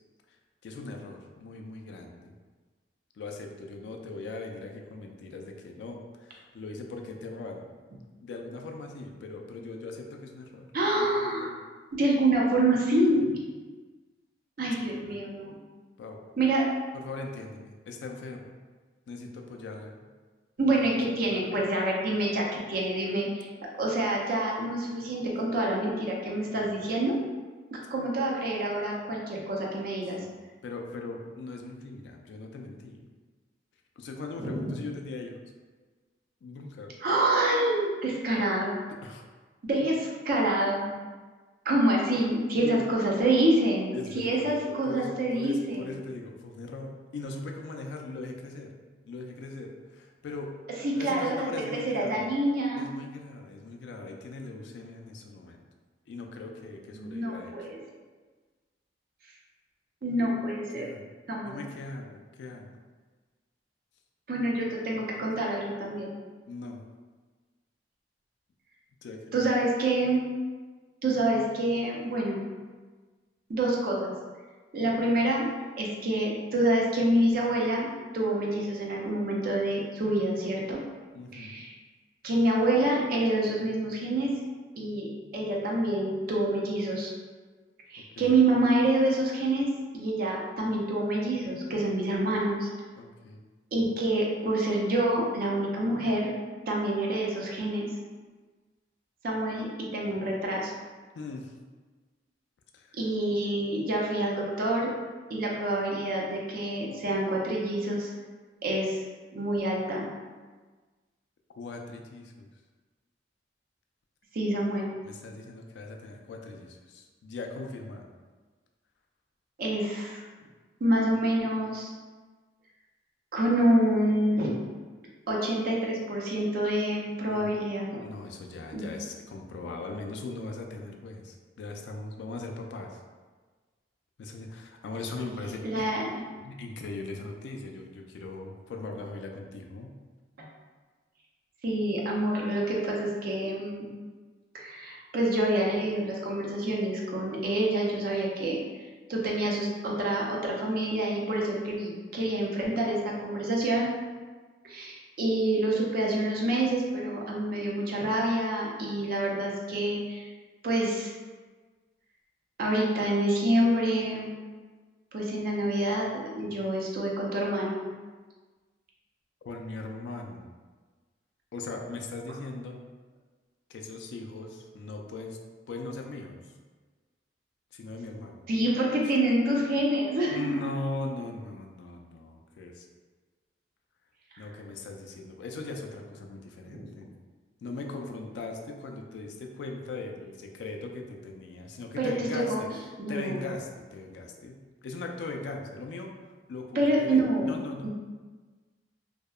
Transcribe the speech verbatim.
que es un error muy, muy grande. Lo acepto, yo no te voy a venir aquí con mentiras de que no, lo hice porque te robaron. De alguna forma sí, pero, pero yo, yo acepto que es un error. De alguna forma sí. Ay, Dios mío, no. Pau, Mira, por favor entiéndeme, está enferma, necesito apoyarla. bueno, ¿y qué tiene? Pues a ver, dime ya qué tiene, dime. O sea, ya no es suficiente con toda la mentira que me estás diciendo. ¿Cómo te va a creer ahora cualquier cosa que me digas? Pero, pero no es mentira, yo no te mentí. Usted cuando me preguntó si yo tenía hijos, nunca. ¡Ay! Descarado, descarado. ¿Cómo así? Si esas cosas se dicen, Es si verdad, esas por cosas eso, se por eso, por eso dicen. te digo, fue un error. Y no supe cómo manejarlo, lo dejé crecer, lo dejé crecer. Pero Sí, eso, claro, eso me dejaste parece muy crecer a esa grave, es niña. muy grave, es muy grave. Tiene leucemia en estos momentos. Y no creo que, que sobreviva No a ello. puedes, no puede ¿Qué ser. hago? Dime No. qué hago, qué hago. Bueno, yo te tengo que contar algo también. No, ya que Tú sabes que, tú sabes que, bueno, dos cosas. La primera es que tú sabes que mi bisabuela tuvo mellizos en algún momento de su vida, ¿cierto? ujú, Que mi abuela heredó esos mismos genes y ella también tuvo mellizos. ok, Que mi mamá heredó esos genes y ella también tuvo mellizos, que son mis hermanos. ok. Y que por ser yo la única mujer, también heredé esos genes, Samuel, y tengo un retraso. Mm, Y ya fui al doctor y la probabilidad de que sean cuatrillizos es muy alta. cuatrillizos. Sí, Samuel, Me estás diciendo que vas a tener cuatrillizos. Ya confirmado. es más o menos con un ochenta y tres por ciento de No, probabilidad. no, eso ya, ya es comprobado. Al menos uno vas a tener, pues. Ya estamos, vamos a ser papás. Eso ya- Amor, eso a mí me parece in- La, increíble esa noticia. Yo, yo quiero formar una familia contigo. sí, amor, lo que pasa es que pues yo había leído las conversaciones con ella, yo sabía que tú tenías os- otra, otra familia y por eso querí- quería enfrentar esta conversación y lo supe hace unos meses, pero a mí me dio mucha rabia y la verdad es que pues ahorita en diciembre, pues en la Navidad yo estuve con tu hermano. Con mi hermano. O sea, me estás diciendo que esos hijos no pueden, pueden no ser míos, sino de mi hermano. Sí, porque tienen tus genes. No, no, no, no, no. ¿Qué es? No, ¿qué me estás diciendo? Eso ya es otra cosa muy diferente. No me confrontaste cuando te diste cuenta del secreto que te tenía, sino que te Pero te estoy con... vengaste, te No, vengaste, te vengaste. Es un acto de venganza. Lo mío lo pero oculté. No, no, no. no.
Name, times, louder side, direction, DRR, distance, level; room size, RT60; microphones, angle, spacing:
voice 1, 0.6-2.3 3.2-7.6 8.2-10.6 11.0-11.6 14.8-15.1 16.0-16.2 16.9-18.5 19.1-19.9 20.6-21.0 26.5-26.8 30.2-33.1 34.0-35.5 36.4-37.0 39.0-39.2 42.6-42.8 43.9-48.7 49.1-50.5 50.9-52.3 52.7-55.6 56.1-57.7 60.7-61.0 61.4-62.9 66.5-66.8 69.0-69.5 81.1-81.6 88.1-88.3 93.0-93.4 100.0-100.1 101.2-101.5 102.7-102.9 111.6-112.5 115.0-118.1 127.3-127.5 128.0-133.0 134.2-135.8 136.4-139.9 166.4-166.5 169.4-170.5 171.5-172.8 173.7-175.4 175.7-176.5 177.7-178.4 180.3-182.8 184.4-187.1 187.6-192.7 193.1-194.6 194.8-197.9, left 3 dB, 75° left, 2 dB, 0.3 m, -40 dB
voice 2, 10.7-11.5 11.9-13.4 14.6-15.6 16.4-16.6 20.6-23.5 23.8-27.1 27.7-30.2 34.4-34.7 37.0-38.8 39.6-40.9 41.7-45.8 50.8-52.9 56.9-57.8 60.0-60.9 61.3-61.6 64.3-66.1 69.3-70.2 71.0-72.4 73.5-74.1 74.7-75.5 75.8-77.9 78.1-80.8 81.3-81.7 82.2-84.3 84.8-85.1 85.3-87.1 87.9-92.7 93.7-96.3 96.7-97.9 99.2-100.7 103.0-104.9 105.3-108.1 108.6-109.0 109.3-110.1 114.3-115.0 119.6-120.2 120.8-121.9 123.3-124.5 125.3-128.0 128.7-128.9 135.3-136.3 141.6-143.9 144.5-148.6 149.1-153.9 154.6-160.3 160.6-161.1 162.6-164.3 165.1-167.9 178.5-180.6 186.7-186.9 192.0-192.6 193.0-193.4 196.7-197.5 197.8-197.9, right 1 dB, 55° right, -2 dB, 0.5 m, -27 dB
2.7 x 2.1 x 2.2 m, 1.4 s
head